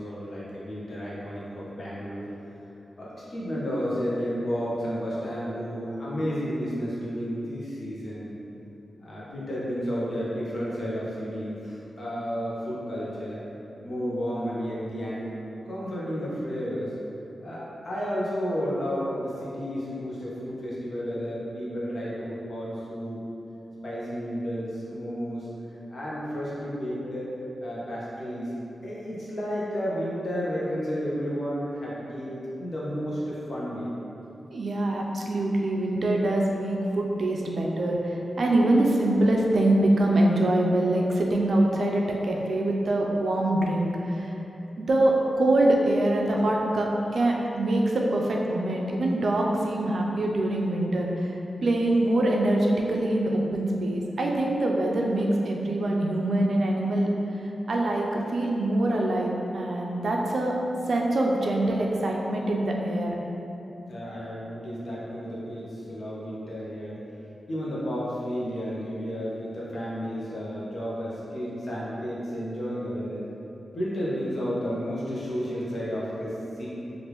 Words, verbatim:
or like a winter iconic of Bangalore. Uh, street vendors, uh, near parks and bus stand do amazing business during this season. Uh, winter brings out a different side of city f- uh, food culture, more warm and earthy and comforting of flavors. Uh, I also love the cities host a food festival where people try to hot soup, spicy noodles, momos, and freshly baked uh, pastries. I- It's like a winter reconcile everyone hectic in the most fun way. Yeah, absolutely. Winter does make food taste better, and even the simplest thing become enjoyable, like sitting outside at a cafe with a warm drink. The cold air and the hot cup can makes a perfect moment. Even dogs seem happier during winter, playing more energetically in the open space. I think the weather makes everyone, human and animal alike, feel more alive, and that's a sense of gentle excitement in the air. Uh, I have noticed that too. The kids love winter here. Even the parks feel uh, livelier with the families, uh, joggers, kids, and pets enjoying the weather. Winter brings out the most social side of the city.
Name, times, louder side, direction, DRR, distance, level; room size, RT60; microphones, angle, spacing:
voice 1, 0.0-2.3 3.0-8.3 9.0-13.4 13.8-15.3 15.7-16.9 17.4-23.2 23.8-25.5 25.9-27.3 27.6-28.6 28.8-32.3 32.6-33.9 63.9-67.0 67.5-73.3 73.7-76.7, equal, 55° left, -7 dB, 0.8 m, -32 dB
voice 2, 34.5-44.4 44.8-51.3 51.6-57.1 57.7-60.5 60.9-63.2, right 1 dB, 65° right, -1 dB, 0.4 m, -24 dB
3.3 x 2.5 x 2.9 m, 3.0 s
wide cardioid pair, 100°, 0 cm